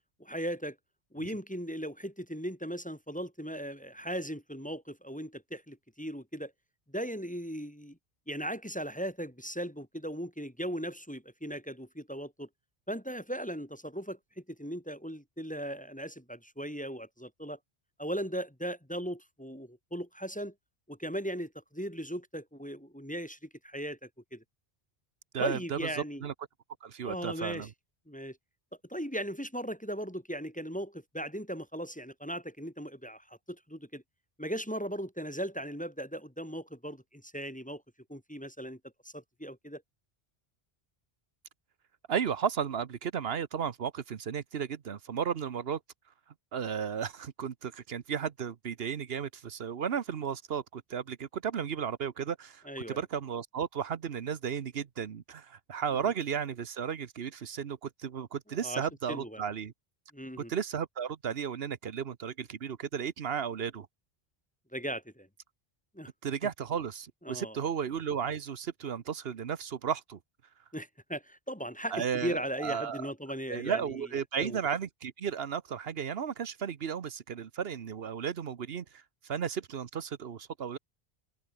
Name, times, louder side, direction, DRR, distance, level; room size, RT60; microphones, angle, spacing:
voice 1, 0.2-0.8 1.1-6.5 6.9-8.0 8.3-12.5 12.9-17.6 18.0-20.5 20.9-24.4 25.4-26.2 27.0-27.7 28.1-28.4 28.9-34.0 34.4-37.8 38.1-38.8 39.0-39.8 52.6-53.0 58.6-59.4 60.1-60.5 64.7-65.3 65.9-66.1 67.2-67.6 70.7-73.8 74.4-74.6, equal, 10° left, 1.5 m, -38 dB
voice 2, 25.3-25.8 26.2-26.3 26.8-27.7 42.1-45.8 46.5-59.7 60.5-63.9 66.2-70.2 71.9-73.0 73.5-80.8, right 7 dB, 75° right, 1.1 m, -34 dB
open air
omnidirectional pair, 1.0 m